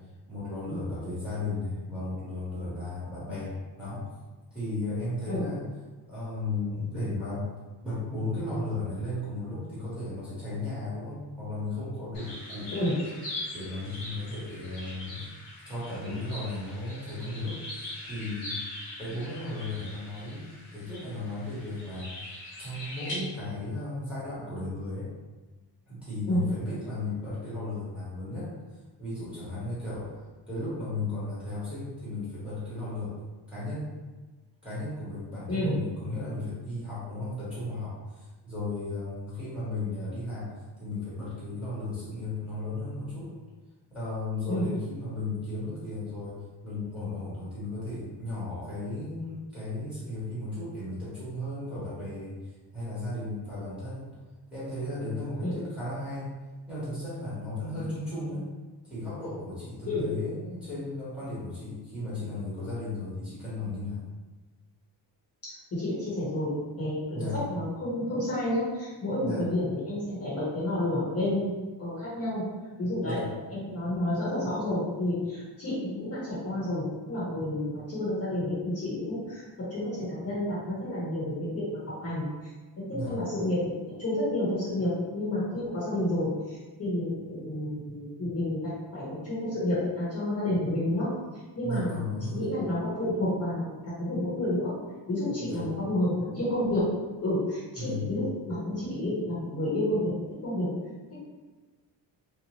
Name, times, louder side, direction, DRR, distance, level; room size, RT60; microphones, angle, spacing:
voice 1, 0.3-4.1 4.5-5.7 6.1-7.5 7.8-12.7 13.5-15.2 15.6-18.6 19.0-22.1 22.6-25.1 25.9-30.1 30.5-33.1 33.5-33.9 34.6-43.3 43.9-54.1 54.5-56.4 56.7-58.4 58.8-64.0 67.1-67.4 69.2-69.5 73.0-73.3 82.9-83.2 91.6-92.5 95.4-95.7 97.8-98.2, left 2 dB, 5° right, -11 dB, 1.2 m, -35 dB
sound 1, 12.1-23.1, left 1 dB, 75° left, 1.3 m, -42 dB
voice 2, 65.7-66.5 66.8-67.0 67.3-71.5 71.8-72.4 72.8-73.2 73.5-79.4 79.7-82.2 82.9-83.6 84.0-91.1 91.6-92.0 92.3-94.7 95.1-96.8 97.2-100.1 100.4-100.7, left 1 dB, 35° left, -9 dB, 1.0 m, -30 dB
2.9 x 2.1 x 3.0 m, 1.3 s
cardioid pair, 140°, 43 cm